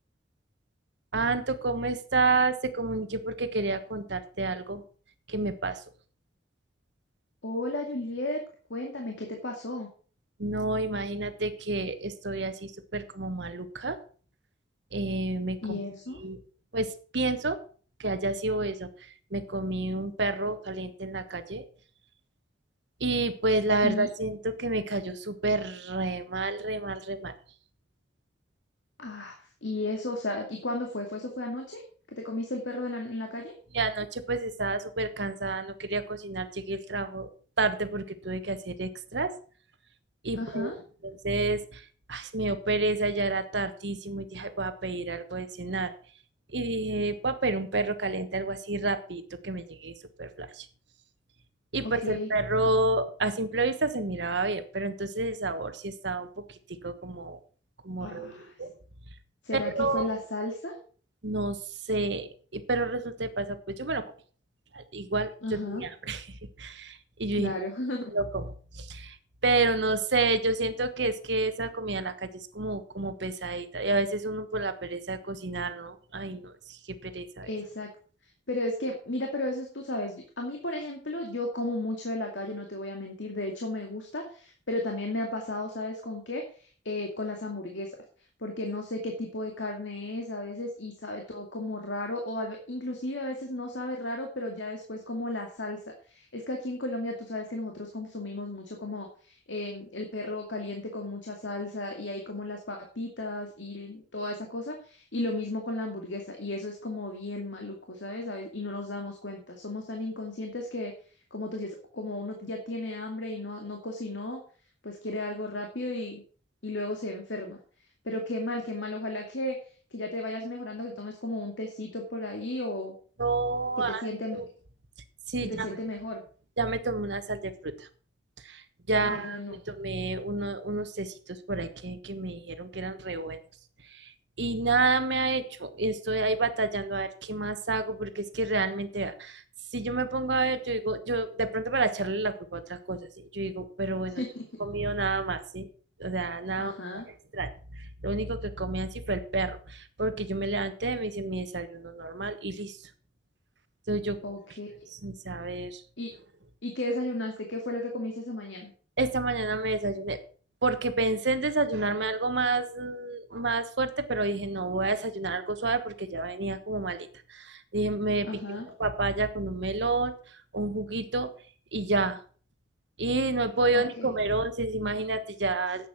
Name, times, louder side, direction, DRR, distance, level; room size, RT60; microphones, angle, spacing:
voice 1, 1.1-4.8 5.3-5.8 10.4-14.0 14.9-15.8 16.2-16.4 16.7-17.6 18.0-21.6 23.0-27.3 33.7-37.3 37.6-39.3 40.2-40.7 41.0-41.8 42.1-45.9 46.5-49.9 50.2-50.7 51.7-56.3 56.7-57.4 57.8-58.7 59.5-60.0 61.2-61.6 61.9-64.0 64.7-66.2 66.6-67.5 68.1-68.4 68.7-69.2 69.4-77.5 123.2-124.1 124.3-124.5 125.3-125.7 126.6-127.9 128.4-133.4 133.9-134.1 134.4-139.4 139.7-144.2 144.6-145.7 146.0-146.8 147.3-152.8 153.9-154.2 155.0-155.8 159.0-160.2 160.6-170.2 170.5-171.3 171.7-172.2 173.0-175.9, right 2 dB, 75° right, 9 dB, 1.3 m, -29 dB
voice 2, 7.4-8.4 8.7-9.9 15.6-16.2 23.8-24.1 29.0-29.3 29.6-31.8 32.2-33.5 40.4-40.8 51.8-52.3 58.0-58.5 59.4-60.8 65.4-65.9 67.3-68.1 77.5-77.9 78.5-87.9 88.4-95.8 96.1-110.9 111.3-114.4 114.8-116.2 116.6-117.6 118.0-119.6 119.9-122.9 123.9-124.4 125.4-126.2 128.9-129.6 144.2-144.4 146.6-147.1 154.2-154.9 156.0-156.1 156.6-158.7 168.2-168.7 173.7-174.2, left 1 dB, 90° left, 2 dB, 2.4 m, -34 dB
11.0 x 8.4 x 6.0 m, 0.42 s
head